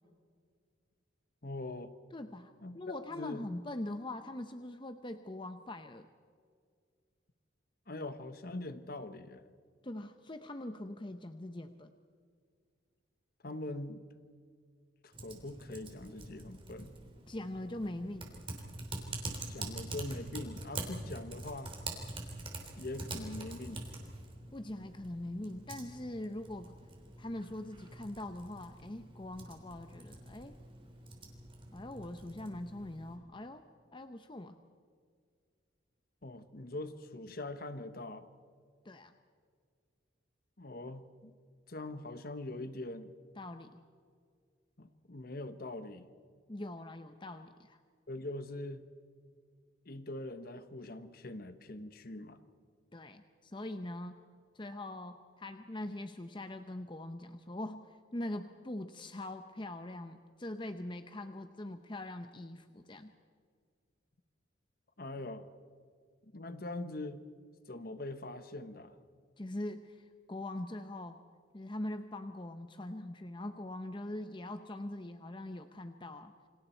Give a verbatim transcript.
我对吧？如果他们是，很笨的话，他们是不是会被国王 fire？哎呦，好像有点道理耶。对吧？所以他们可不可以讲自己很笨？他们可不可以讲自己很笨？讲了就没命。讲了就没病，啊不讲的话也可能没命。不讲也可能没命。但是如果他们说自己看到的话，哎，国王搞不好就觉得，哎，哎呦，我的属下蛮聪明的哦，哎呦，哎不错嘛。哦，你说属下看得到？对啊，哦，这样好像有一点道理没有道理。有啦，有道理啦。这就是一堆人在互相骗来骗去嘛。对，所以呢，最后他那些属下就跟国王讲说，哇，那个布超漂亮，这辈子没看过这么漂亮的衣服，这样。哎呦，那这样子怎么被发现的啊？就是国王最后就是他们就帮国王穿上去，然后国王就是也要装自己好像有看到啊，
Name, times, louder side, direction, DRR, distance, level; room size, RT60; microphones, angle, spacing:
voice 1, 1.4-1.9 2.6-3.4 7.9-9.4 13.4-14.1 15.0-17.0 19.5-21.8 22.8-23.9 36.2-38.3 40.6-41.3 41.7-43.2 44.8-46.1 48.1-48.8 49.8-52.4 65.0-65.4 66.3-67.2 67.7-69.0, left 2 dB, 50° left, 10 dB, 1.2 m, -42 dB
voice 2, 2.1-6.1 9.8-11.9 17.3-18.3 24.5-26.8 27.2-30.6 31.7-33.6 33.9-34.6 38.8-39.1 43.4-43.7 46.5-47.8 52.9-54.2 54.5-63.1 69.4-71.2 71.5-76.3, left 1 dB, 25° left, 8 dB, 0.7 m, -42 dB
Typing, 15.1-33.2, right 2 dB, 25° right, 3.4 m, -45 dB
28.5 x 26.0 x 4.5 m, 2.1 s
head